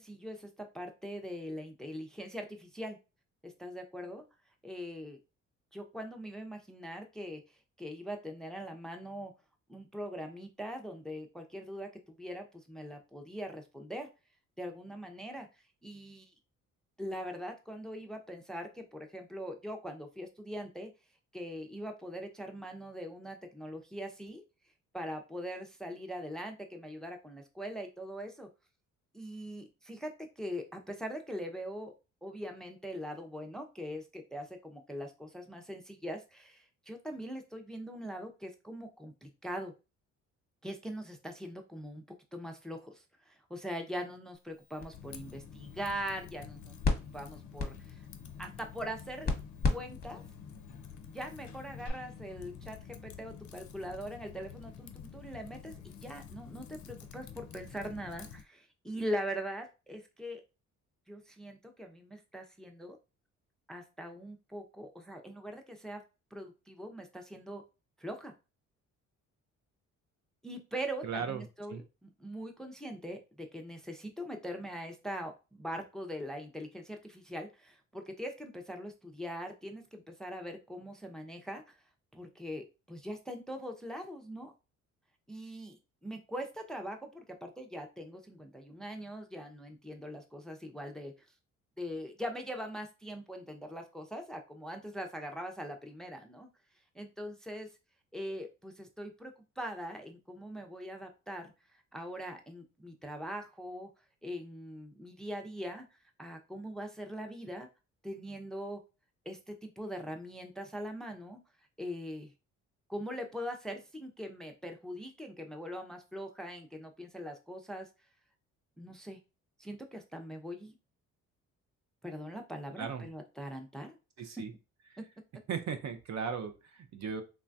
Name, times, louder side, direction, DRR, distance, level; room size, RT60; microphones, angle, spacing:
voice 1, 0.0-3.0 3.4-4.2 4.6-5.2 5.7-9.3 9.7-11.9 12.2-14.1 14.6-15.5 15.8-16.3 17.0-20.9 21.3-24.4 24.9-28.5 29.1-31.9 32.2-39.7 40.6-42.0 42.3-48.0 48.4-49.3 49.7-50.2 51.1-60.4 61.1-63.0 63.7-66.0 66.3-67.6 68.0-68.3 70.4-81.8 82.1-84.5 85.3-91.1 91.8-96.5 96.9-97.7 98.1-103.9 104.2-105.9 106.2-107.7 108.0-108.8 109.3-111.4 111.8-112.3 112.9-117.9 118.8-119.2 119.6-120.8 122.0-124.0, equal, ahead, 4 dB, 0.5 m, -42 dB
sound 1, 44.3-51.9, left 3 dB, 25° left, 0.9 m, -38 dB
Typing, 44.9-58.4, left 7 dB, 50° left, 0.5 m, -49 dB
voice 2, 71.0-71.4 71.7-71.8 122.8-123.1 124.2-124.5 124.9-125.0 125.5-127.2, right 6 dB, 45° right, 7 dB, 0.6 m, -37 dB
3.3 x 2.2 x 2.6 m, 0.29 s
hypercardioid pair, 55°, 37 cm